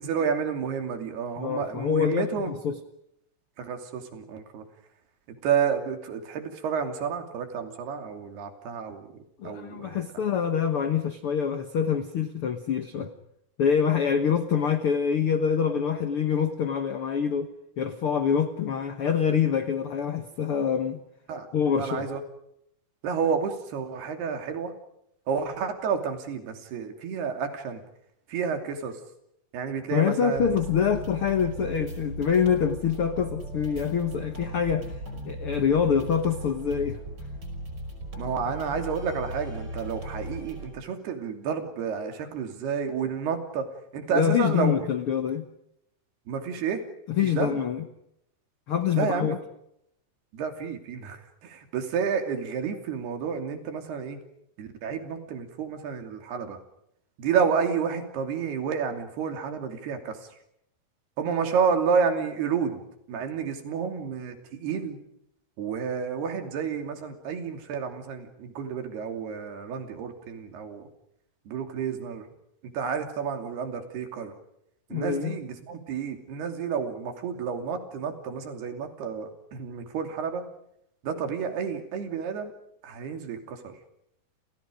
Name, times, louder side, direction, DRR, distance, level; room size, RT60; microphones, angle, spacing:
voice 1, 0.0-2.5 3.6-4.6 5.3-9.1 9.4-10.1 21.3-21.5 21.7-22.2 23.0-24.7 25.3-27.8 28.3-29.0 29.5-30.6 38.2-44.7 46.3-46.8 47.2-47.6 48.9-49.4 50.3-54.2 54.6-56.6 57.2-60.3 61.2-62.8 63.1-65.0 65.6-70.9 71.5-72.3 72.6-74.3 74.9-80.4 81.0-82.5 82.8-83.7, right 6 dB, 85° right, 6 dB, 4.8 m, -30 dB
voice 2, 1.4-2.7 9.4-13.1 13.6-17.5 17.8-21.0 21.5-22.1 29.9-34.9 35.2-37.0 44.1-45.4 47.1-47.8 48.7-49.4 74.9-75.4, left 7 dB, 80° left, 9 dB, 1.2 m, -25 dB
sound 1, 30.3-40.7, right 1 dB, 25° right, 5.6 m, -37 dB
30.0 x 29.0 x 5.1 m, 0.78 s
omnidirectional pair, 4.5 m